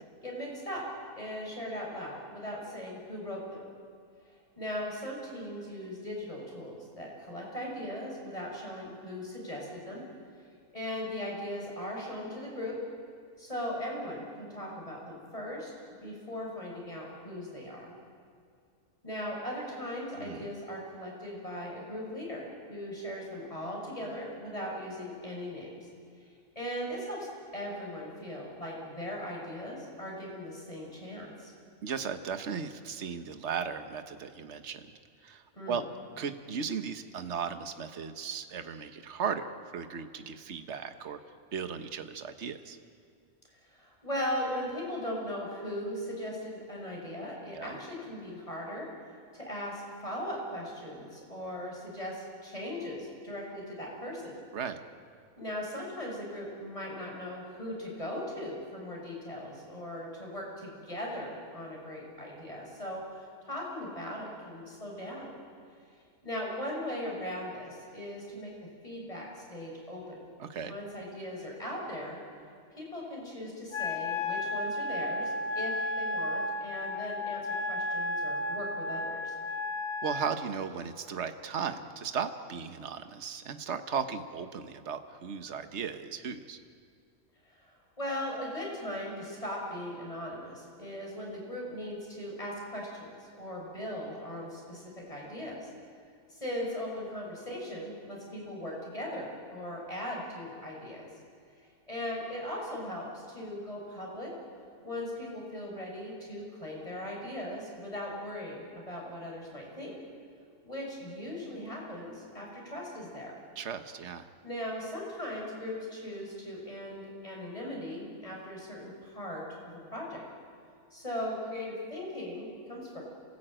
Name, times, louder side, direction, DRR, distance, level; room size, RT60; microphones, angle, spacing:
voice 1, 0.2-0.8 1.2-3.6 4.6-10.0 10.7-12.8 13.4-15.7 16.0-17.9 19.0-25.9 26.5-31.5 35.5-35.8 43.6-48.9 49.3-54.4 55.3-65.3 66.2-68.5 68.8-70.2 70.6-72.2 72.8-79.3 87.4-95.7 96.3-101.1 101.9-104.3 104.8-110.0 110.6-113.4 114.4-120.2 120.9-123.0, left 1 dB, 25° left, -2 dB, 6.7 m, -39 dB
voice 2, 20.2-20.5 31.8-34.9 35.2-35.8 36.2-41.2 41.5-42.8 47.5-47.7 54.5-54.8 70.4-70.7 80.0-86.6 113.6-114.3, right 6 dB, 55° right, 8 dB, 1.4 m, -36 dB
Wind instrument woodwind instrument, 73.7-80.3, left 2 dB, 45° left, 4.1 m, -33 dB
27.5 x 19.0 x 9.0 m, 2.2 s
omnidirectional pair, 1.5 m